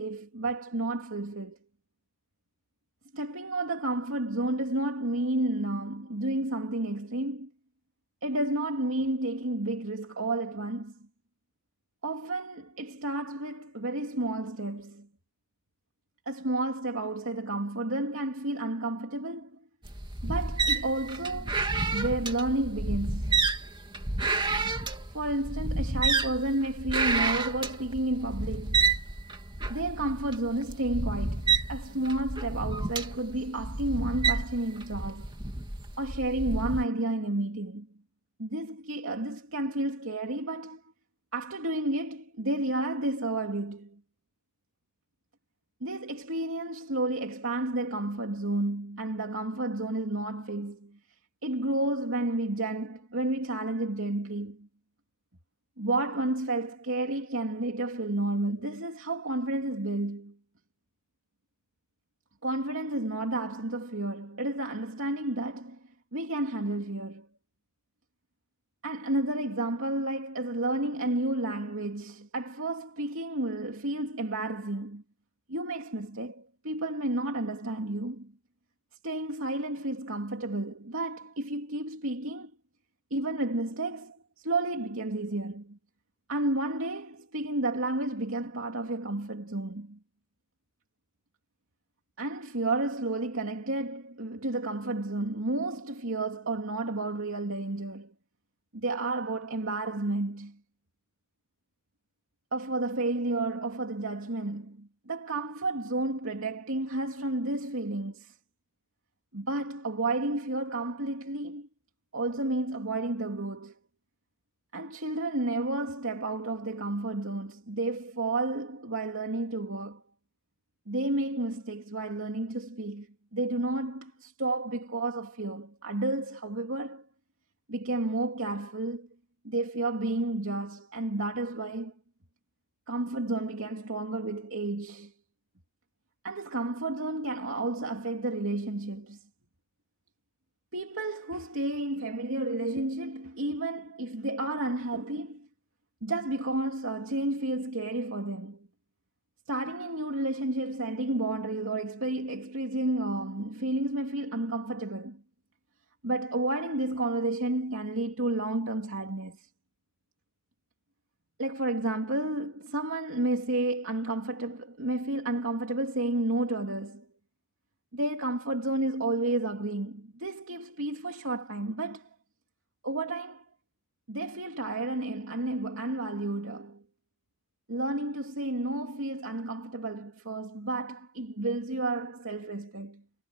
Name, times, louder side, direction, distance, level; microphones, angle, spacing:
voice 1, 0.0-1.6 3.1-7.5 8.2-10.9 12.0-15.1 16.3-19.7 20.2-23.3 25.1-28.9 29.7-35.4 36.0-37.9 38.4-40.8 41.3-44.0 45.8-51.0 51.4-54.7 55.8-60.4 62.4-65.8 66.1-67.3 68.8-75.0 75.5-78.3 79.0-82.5 83.1-85.8 86.3-90.0 92.2-98.1 98.7-100.6 102.5-108.4 109.3-111.7 112.1-113.8 114.7-120.0 120.9-127.1 127.7-129.1 129.4-131.9 132.9-135.1 136.2-139.2 140.7-145.5 146.0-148.7 149.5-155.2 156.0-159.5 161.4-167.1 167.9-172.1 172.8-173.4 174.1-176.8 177.7-183.0, right 2 dB, 75° right, 2.9 m, -31 dB
sound 1, 19.8-36.8, right 4 dB, 20° right, 2.2 m, -30 dB
head